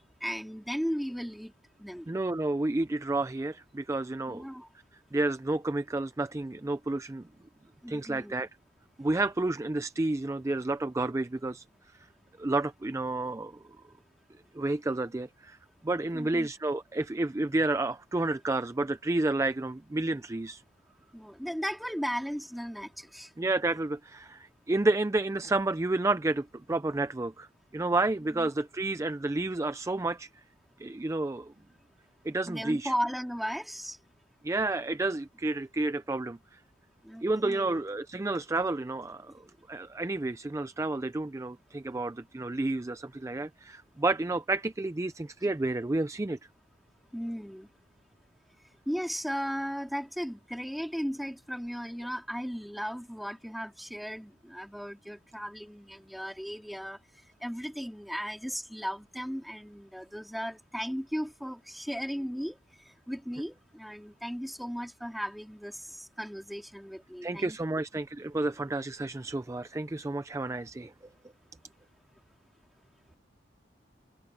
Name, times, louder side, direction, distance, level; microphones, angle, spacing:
voice 1, 0.2-1.5 1.8-2.2 4.3-4.7 7.8-8.5 16.1-16.5 21.1-23.3 28.3-28.5 32.5-34.0 37.0-37.8 45.4-45.5 47.1-47.7 48.9-67.8, equal, ahead, 2.4 m, -36 dB
voice 2, 2.1-4.4 5.1-7.3 7.9-8.5 9.0-11.6 12.4-13.6 14.5-15.6 15.8-20.6 23.4-27.5 27.7-30.3 30.8-31.5 32.2-32.9 34.4-36.6 37.2-39.3 39.7-46.4 67.2-70.9, right 2 dB, 15° right, 0.4 m, -30 dB
head